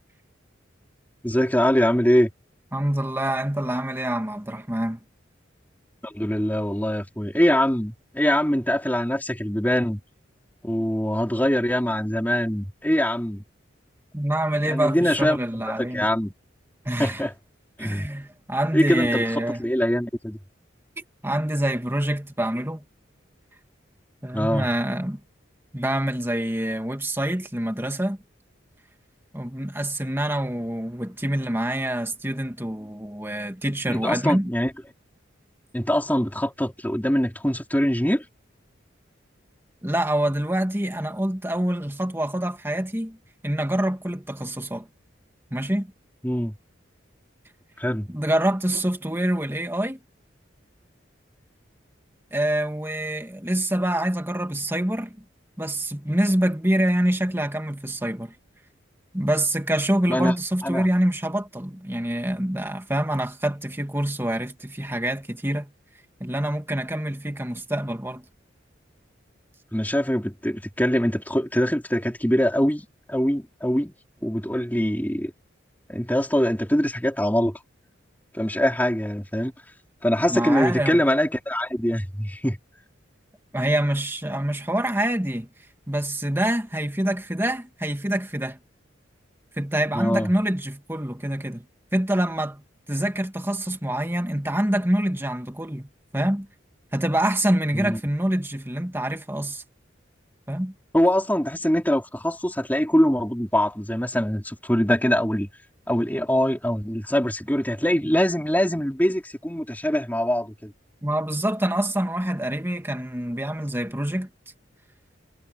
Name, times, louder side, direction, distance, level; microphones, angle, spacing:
voice 1, 1.2-2.3 6.0-10.0 10.6-13.4 14.7-15.4 15.8-16.3 17.0-17.3 17.8-18.1 18.7-19.2 19.6-20.4 24.3-24.7 33.9-34.7 35.7-38.2 46.2-46.5 47.8-48.1 60.1-60.3 60.6-60.9 69.7-73.9 74.2-75.3 75.9-77.6 78.3-79.5 80.0-82.6 89.9-90.3 97.7-98.0 100.9-105.5 105.9-110.7, equal, 10° left, 3.7 m, -23 dB
voice 2, 2.7-5.0 14.1-16.1 16.9-17.2 17.8-19.6 21.0-22.8 24.2-25.2 25.7-28.2 29.3-34.5 39.8-43.2 43.4-44.9 45.5-45.9 48.1-50.0 52.3-55.1 55.6-58.3 59.1-65.7 66.2-68.2 80.3-81.0 83.5-85.5 85.9-88.6 89.6-91.6 91.9-92.6 92.9-95.9 96.1-96.5 96.9-99.6 100.5-100.7 111.0-114.3, right 1 dB, 10° right, 2.2 m, -26 dB
head